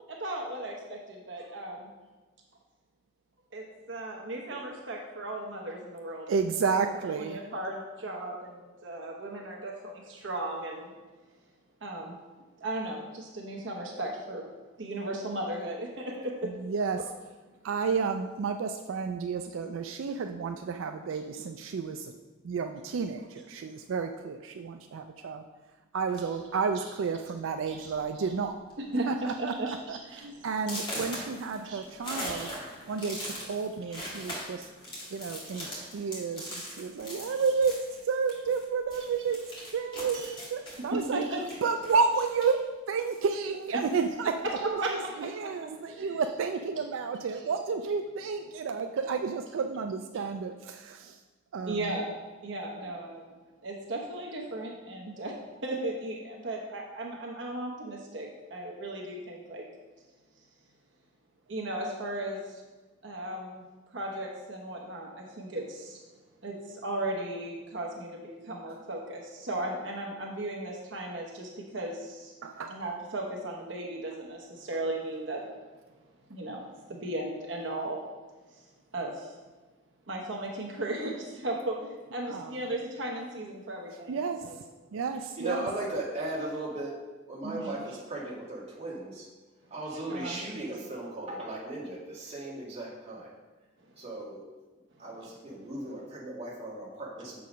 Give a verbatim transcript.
About what I expected, but um, it's uh, newfound respect for all the mothers in the world. Exactly. It's a hard job, and uh, women are definitely strong, and um, I don't know, just a newfound respect for the universal motherhood. Yes. I, um, my best friend years ago, no, she had wanted to have a baby since she was a young teenager. She was very clear she wanted to have a child. I was old, I was clear from that age that I did not. And when she had her child, one day she called me and she was just, you know, in tears. She was like, everything's so different, everything's changed. And I was like, but what were you thinking? And it's like, all these years that you were thinking about it. What did you think? You know, I, could, I just couldn't understand it. Um, yeah, yeah, no. It's definitely different, and uh, yeah, but I, I'm, I'm I'm optimistic. I really do think, like, you know, as far as um, projects and whatnot, I think it's it's already caused me to become more focused. So I'm and I'm, I'm viewing this time as just because I have to focus on the baby doesn't necessarily mean that, you know, it's the be end end all of my filmmaking career. So I'm just, you know, there's a time and season for everything. Yes, yes. You know, I'd like to add a little bit. When my wife was pregnant with our twins, I was literally shooting a film called The Black Ninja at the same exact time. So I was, you know, moving my pregnant wife around our apartments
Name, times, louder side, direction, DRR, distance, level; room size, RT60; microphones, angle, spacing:
voice 1, 0.1-1.9 3.5-6.3 7.2-10.9 11.8-12.1 12.6-14.5 14.8-16.5 27.7-27.9 28.9-30.4 31.6-31.8 32.2-32.6 33.9-34.5 34.8-34.9 35.4-35.7 36.4-36.6 37.1-37.3 40.1-40.3 40.9-41.4 43.7-43.8 44.4-45.5 45.8-46.2 51.6-52.2 52.4-53.3 53.6-59.6 61.5-62.6 63.0-63.6 63.9-66.0 66.4-72.3 72.7-75.4 76.3-78.0 78.5-78.6 78.9-79.3 80.1-81.8 82.1-84.2 84.4-84.6 87.4-87.9 89.9-90.5 95.2-95.3, right 1 dB, 65° right, 0 dB, 0.9 m, -36 dB
voice 2, 6.3-7.4 16.4-17.0 17.6-22.1 22.4-25.4 25.9-28.6 29.1-32.5 32.9-34.7 35.1-41.2 41.6-51.2 51.5-52.0 52.8-52.9 72.4-72.8 82.2-82.7 84.1-84.6 84.9-85.7, right 5 dB, 85° right, 6 dB, 0.4 m, -31 dB
sound 1, 26.1-26.4 27.2-27.3 27.7-28.0 28.3-28.7 29.1-29.2 29.7-29.8 30.6-38.6 38.9-42.6 43.0-44.0, equal, 25° left, 2.1 m, -41 dB
voice 3, 85.4-87.0 87.3-89.3 89.7-93.3 94.0-94.4 95.0-97.4, right 1 dB, 35° right, -5 dB, 2.0 m, -37 dB
7.1 x 4.7 x 5.1 m, 1.3 s
head